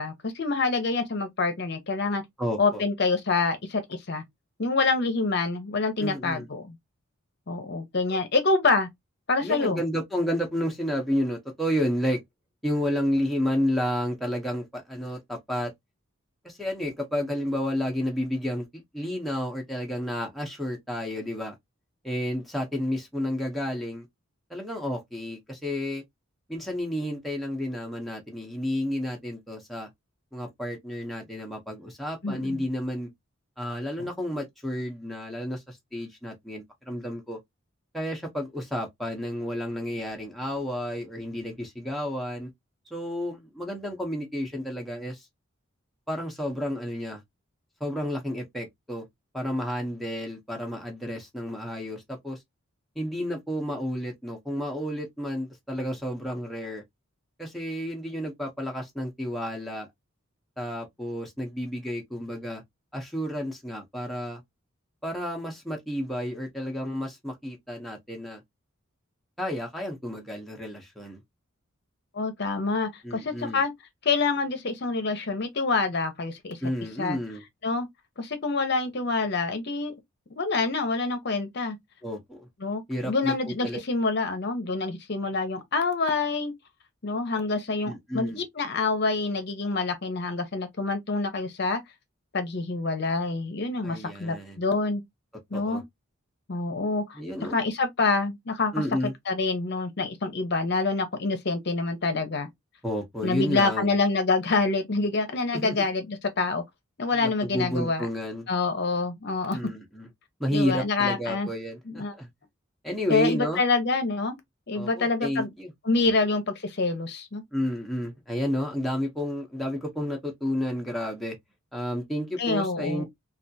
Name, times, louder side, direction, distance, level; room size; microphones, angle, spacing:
voice 1, 0.0-2.2 2.6-3.8 4.1-4.2 4.6-6.7 7.5-8.9 9.3-9.8 32.2-32.6 34.0-34.1 72.1-73.7 74.0-76.6 77.0-77.2 77.6-77.9 78.2-79.9 80.3-81.8 82.6-86.5 87.0-91.8 92.3-95.0 95.5-95.8 96.5-98.7 99.3-102.5 103.2-106.6 107.0-108.1 108.5-109.6 110.5-111.5 111.9-112.1 113.1-114.3 114.7-115.5 115.8-117.4 122.4-123.0, left 3 dB, 50° left, 0.7 m, -26 dB
voice 2, 2.4-2.8 6.0-6.5 9.4-12.2 12.6-15.7 16.4-21.5 22.0-24.1 24.5-26.0 26.5-29.9 30.3-33.1 33.6-37.4 37.9-42.5 42.9-45.3 46.1-47.2 47.8-49.0 49.3-52.4 53.0-56.8 57.4-59.9 60.6-62.6 62.9-64.4 65.0-68.4 69.4-71.2 73.0-73.6 76.6-77.4 82.0-82.5 82.9-83.8 87.8-88.4 93.8-94.6 95.5-95.8 97.2-97.6 98.7-99.1 102.8-103.9 105.5-105.8 107.1-108.5 109.5-110.1 110.4-112.3 112.8-113.6 114.7-115.7 117.5-121.4 121.7-123.0, equal, ahead, 0.7 m, -31 dB
3.4 x 2.4 x 2.6 m
head